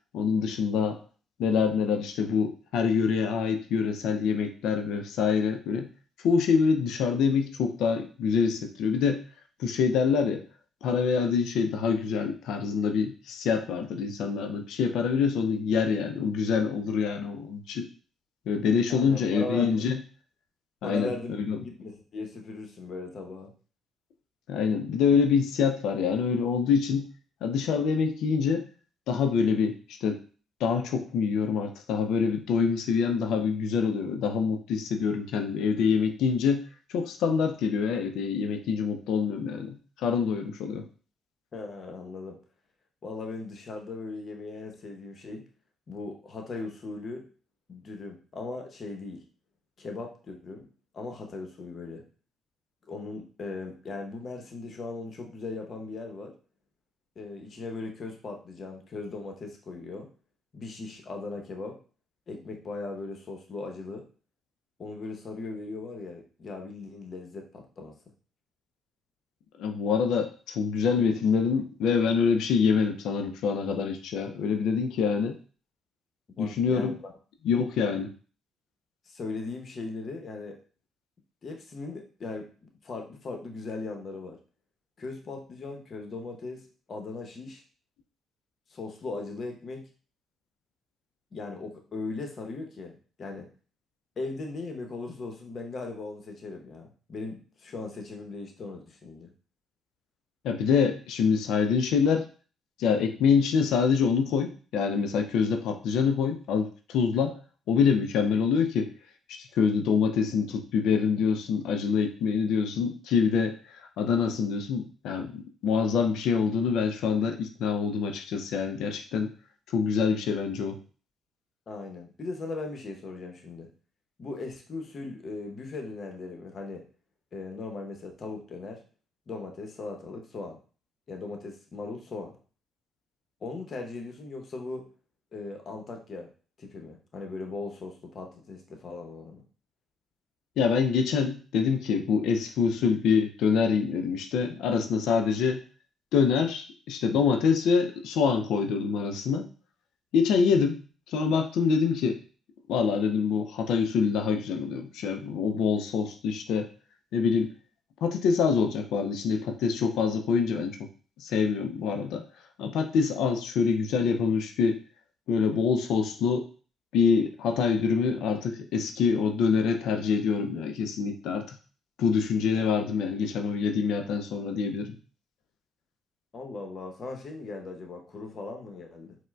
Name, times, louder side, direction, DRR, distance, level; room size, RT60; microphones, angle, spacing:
voice 1, 0.1-1.0 1.4-5.9 6.2-9.2 9.6-10.4 10.8-17.9 18.5-20.0 20.8-21.1 21.4-21.6 24.5-27.1 27.4-28.7 29.1-30.2 30.6-36.6 36.9-40.9 69.6-75.4 76.4-76.9 77.4-78.1 100.4-102.3 102.8-107.3 107.7-108.9 109.3-113.6 114.0-119.3 119.7-120.8 140.6-145.6 146.1-149.5 150.1-150.8 151.1-152.2 152.7-156.7 157.1-157.5 158.0-160.9 161.2-162.2 162.6-164.8 165.3-166.5 166.9-171.6 172.0-175.0, left 6 dB, 75° left, 6 dB, 0.3 m, -25 dB
voice 2, 18.9-19.9 20.8-21.4 21.6-23.5 41.5-42.4 43.0-45.5 45.9-47.3 47.7-49.2 49.8-50.7 50.9-52.1 52.9-56.3 57.2-60.1 60.5-61.8 62.3-64.0 64.8-68.0 76.4-77.1 79.1-80.5 81.4-82.5 82.8-84.4 85.0-86.6 86.9-87.6 88.7-89.9 91.3-93.5 94.2-99.3 121.7-123.7 124.2-126.8 127.3-128.8 129.3-130.6 131.1-132.3 133.4-134.9 135.3-136.3 136.6-139.4 176.3-179.2, left 3 dB, 50° left, 3 dB, 0.8 m, -38 dB
4.3 x 2.1 x 2.2 m, 0.38 s
hypercardioid pair, 50°, 0 cm